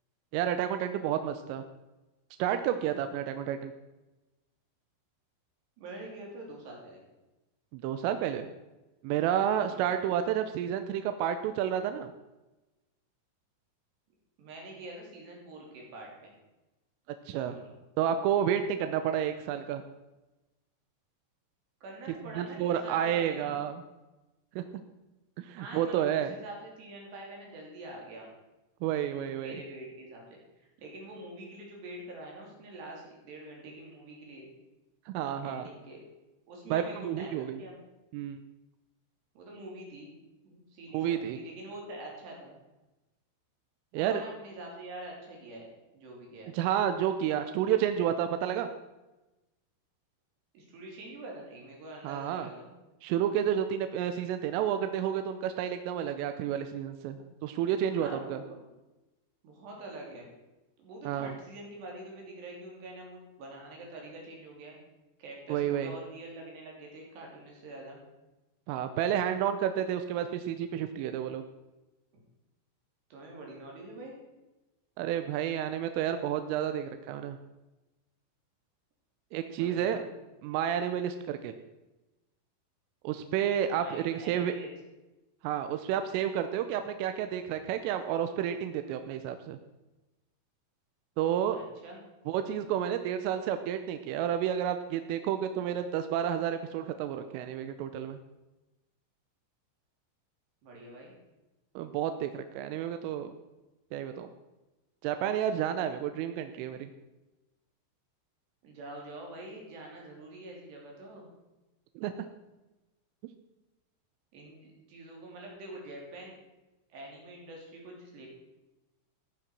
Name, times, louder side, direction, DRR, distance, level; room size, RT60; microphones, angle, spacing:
voice 1, 0.3-1.6 2.4-3.7 7.7-8.5 9.0-12.1 17.3-17.6 18.0-19.8 22.4-23.8 24.6-24.7 25.4-26.3 28.8-29.6 35.1-35.6 36.7-37.5 38.1-38.4 40.9-41.4 43.9-44.2 46.5-48.7 52.0-52.5 53.0-58.4 61.1-61.3 65.5-65.9 68.7-71.4 75.0-77.4 79.3-80.0 80.4-81.5 83.0-84.5 85.4-89.6 91.2-91.6 92.3-98.2 101.8-103.3 103.9-104.3 105.0-106.9 112.0-112.1, right 9 dB, 85° right, 8 dB, 3.3 m, -30 dB
voice 2, 5.8-7.0 9.7-9.9 14.4-16.3 17.3-17.8 21.8-23.6 25.6-28.3 29.3-34.5 35.4-36.0 36.5-37.8 39.3-40.1 40.4-42.5 44.0-46.6 50.5-52.7 57.1-57.2 57.9-58.7 59.4-60.3 60.8-64.8 65.2-68.0 73.1-74.1 79.6-80.1 83.7-84.7 91.5-92.0 100.6-101.1 108.6-111.3 114.3-116.3 116.9-118.3, right 2 dB, 60° right, -1 dB, 4.8 m, -45 dB
15.0 x 9.9 x 6.0 m, 1.0 s
omnidirectional pair, 5.8 m